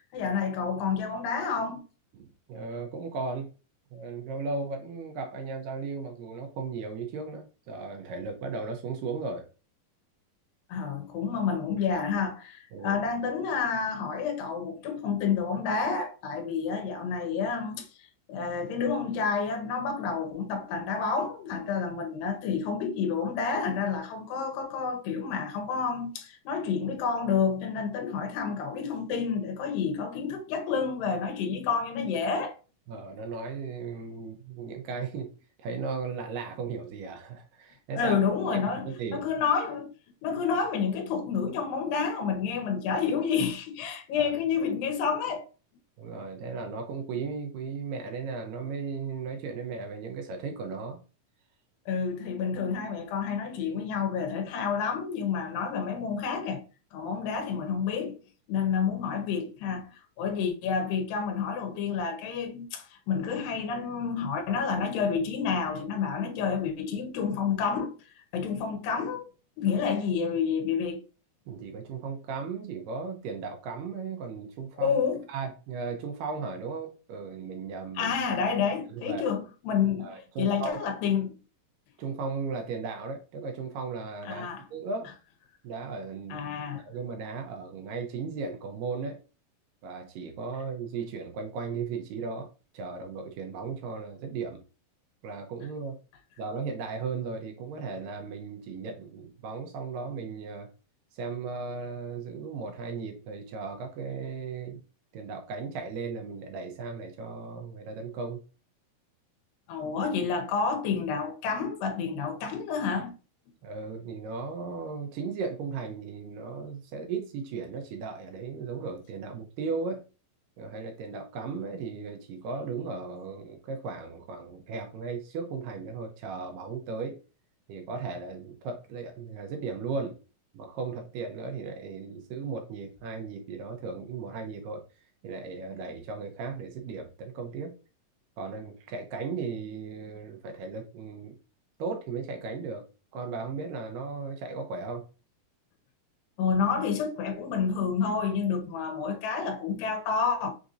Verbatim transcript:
Thế dạo này cậu còn chơi bóng đá không? Ờ, cũng còn. Ờ, lâu lâu vẫn gặp anh em giao lưu, mặc dù nó không nhiều như trước nữa, giờ thể lực bắt đầu nó xuống xuống rồi. Ờ, cũng mà mình cũng già ha. Ừ. Ờ, đang tính à, hỏi cậu một chút thông tin về bóng đá, tại vì á, dạo này á, à, cái đứa con trai á, nó bắt đầu cũng tập tành đá bóng, thành ra là mình á, thì không biết gì về bóng đá, thành ra là không có có có kiểu mà không có nói chuyện với con được, cho nên tính hỏi thăm cậu cái thông tin để có gì có kiến thức dắt lưng về nói chuyện với con cho nó dễ. Ờ, nó nói những cái thấy nó lạ lạ không hiểu gì à? Thế sao? Ừ đúng rồi, nó Cái nó gì? cứ nói nó cứ nói về những cái thuật ngữ trong bóng đá mà mình nghe mình chả hiểu gì, nghe cứ như mình nghe sóng ấy. Đúng rồi, thế là nó cũng quý quý mẹ, đấy là nó mới nói chuyện với mẹ về những cái sở thích của nó. Ừ thì bình thường hai mẹ con hay nói chuyện với nhau về thể thao lắm, nhưng mà nói về mấy môn khác nè, còn bóng đá thì mình không biết, nên là muốn hỏi Việt ha. Ủa gì à, Việt cho mình hỏi đầu tiên là cái mình cứ hay nó hỏi nó là nó chơi vị trí nào thì nó bảo nó chơi ở vị vị trí trung phong cấm. Ở trung phong cấm nghĩa là gì vậy Việt? Chỉ có trung phong cắm, chỉ có tiền đạo cắm ấy, còn trung phong Ừ. à nhờ, trung phong hả, đúng không? Ừ, mình nhầm mình. À đấy đấy, Đúng thấy rồi. chưa? Mình Ờ, vậy trung là chắc phong là tiền. trung phong là tiền đạo đấy, tức là trung phong là đá À giữa, đá ở, à nhưng mà đá ở ngay chính diện của môn đấy, và chỉ có di chuyển quanh quanh cái vị trí đó chờ đồng đội chuyền bóng cho là dứt điểm. Là cũng giờ nó hiện đại hơn rồi thì cũng có thể là mình chỉ nhận bóng xong đó mình ờ, xem ờ, giữ một hai nhịp rồi chờ các cái tiền đạo cánh chạy lên là mình lại đẩy sang để cho người ta tấn công. ủa vậy là có tiền đạo cắm và tiền đạo cánh nữa hả? Ờ, thì nó chính diện khung thành thì nó sẽ ít di chuyển, nó chỉ đợi ở đấy, giống kiểu tiền đạo mục tiêu ấy. Ờ, hay là tiền đạo cắm ấy thì chỉ có đứng ở cái khoảng khoảng hẹp ngay trước khung thành đó thôi, chờ bóng tới thì có thể là thuận tiện là dứt điểm luôn, mà không thuận tiện nữa thì lại giữ một nhịp hai nhịp gì đó, thường cũng một hai nhịp thôi, thì lại đẩy cho người khác để dứt điểm tấn công tiếp. Còn chạy cánh thì phải thể lực ừ, tốt thì mới chạy cánh được. Còn bà không biết là nó chạy có khỏe không? Ừ, nó thì sức khỏe cũng bình thường thôi, nhưng được mà mỗi cái là cũng cao to.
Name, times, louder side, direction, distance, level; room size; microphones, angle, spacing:
voice 1, 0.1-1.8 10.7-17.9 18.3-32.5 37.9-39.9 40.2-45.5 51.9-56.6 56.9-58.2 58.5-59.9 60.2-67.9 68.3-69.3 69.6-71.0 74.8-75.3 78.0-81.4 84.3-84.6 86.3-86.8 109.7-113.1 146.4-150.5, left 6 dB, 80° left, 2.4 m, -29 dB
voice 2, 2.1-3.5 3.9-9.5 12.7-13.0 32.9-35.3 35.6-38.2 38.5-38.6 38.8-39.3 44.2-44.3 46.0-51.0 71.5-75.0 75.3-78.2 78.9-79.2 80.0-80.8 82.0-85.1 85.6-86.4 86.7-89.2 89.8-92.5 92.7-94.6 95.2-96.0 96.4-100.7 101.1-104.8 105.1-108.4 113.6-120.0 120.6-127.2 127.7-130.2 130.5-134.8 135.2-137.7 138.4-141.4 141.8-142.9 143.1-145.1, right 4 dB, 75° right, 2.2 m, -36 dB
5.9 x 2.6 x 2.5 m
omnidirectional pair, 4.2 m